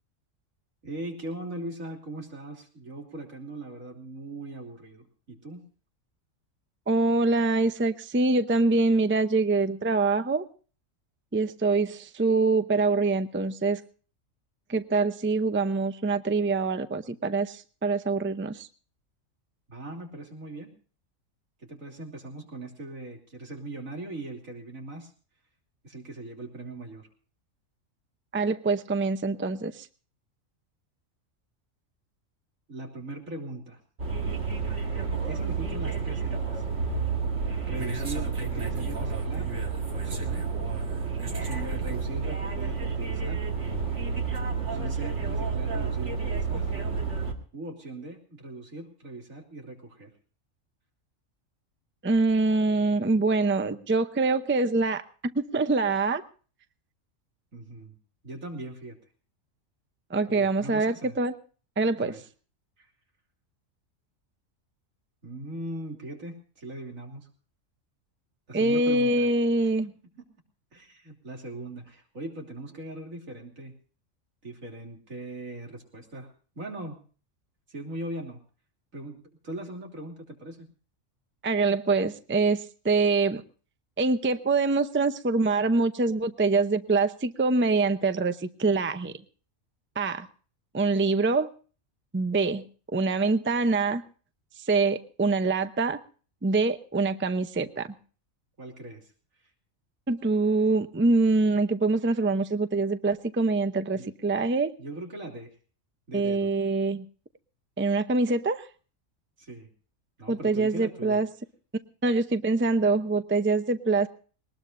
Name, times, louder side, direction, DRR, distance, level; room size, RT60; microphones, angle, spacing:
voice 1, 0.8-5.6 19.7-20.7 21.6-25.1 25.8-27.1 32.7-33.8 35.2-36.6 37.7-39.5 39.9-40.4 41.3-43.4 44.6-46.7 47.5-50.1 57.5-58.0 58.2-59.0 60.3-61.2 62.0-62.2 62.8-62.9 65.2-67.3 68.5-69.3 70.7-73.7 74.4-76.3 76.5-77.0 77.7-78.4 78.9-80.7 98.6-99.1 103.9-104.1 104.8-105.6 106.1-106.5 109.4-109.7 110.2-111.2, right 2 dB, 85° right, 1 dB, 3.4 m, -40 dB
voice 2, 6.9-10.5 11.3-13.8 14.7-18.7 28.3-29.9 52.0-55.0 55.3-56.2 60.1-61.3 61.8-62.2 68.5-69.9 81.4-83.4 84.0-89.1 90.0-90.3 90.7-91.5 92.1-92.6 92.9-94.0 94.6-96.0 96.4-97.9 100.1-104.7 106.1-107.0 107.8-108.7 110.3-111.3 112.0-114.1, right 3 dB, 15° right, 10 dB, 0.5 m, -24 dB
sound 1, 34.0-47.3, right 5 dB, 60° right, 2.4 m, -30 dB
21.0 x 19.5 x 2.6 m, 0.40 s
omnidirectional pair, 1.4 m